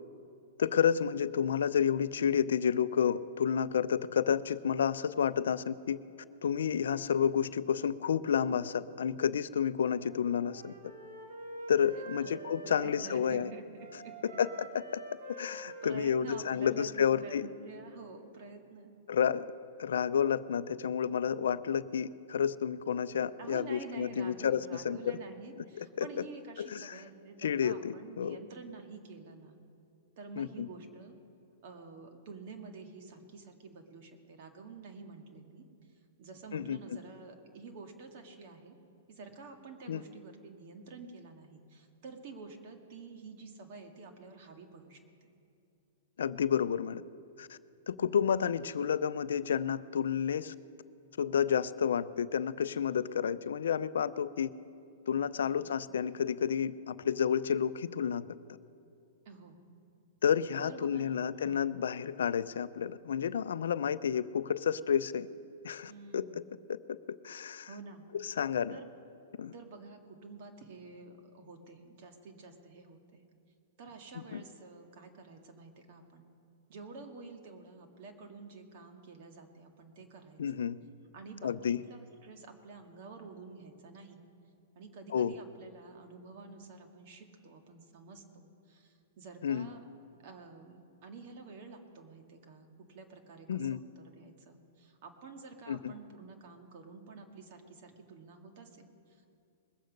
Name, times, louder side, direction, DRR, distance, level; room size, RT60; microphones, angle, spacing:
voice 1, 0.6-6.0 6.4-10.7 11.7-13.5 14.4-14.5 15.4-17.5 19.1-19.4 19.8-25.2 26.0-26.1 26.6-27.0 27.4-28.4 30.4-30.7 36.5-36.8 39.9-40.0 46.2-47.0 47.4-47.6 47.9-50.5 51.2-54.5 55.1-58.3 60.2-65.3 65.6-66.4 66.7-67.7 68.2-68.8 69.4-69.5 74.3-74.4 80.4-80.8 81.4-81.8 85.1-85.3 89.4-89.7 93.5-93.8 95.7-95.9, left 8 dB, 80° left, 15 dB, 0.4 m, -30 dB
Wind instrument woodwind instrument, 9.9-13.4 13.8-17.6, right 2 dB, 80° right, 2.4 m, -48 dB
voice 2, 11.9-12.3 12.6-14.4 15.4-18.9 23.4-29.6 30.2-31.2 31.6-38.8 39.1-45.3 55.4-55.7 59.3-59.6 60.6-61.6 65.9-66.4 67.7-68.0 68.7-68.9 69.5-73.3 73.8-76.2 76.7-80.6 81.1-84.2 84.8-89.9 90.2-99.3, right 4 dB, 55° right, 4 dB, 1.8 m, -49 dB
20.5 x 7.9 x 5.2 m, 2.7 s
hypercardioid pair, 130°, 0 cm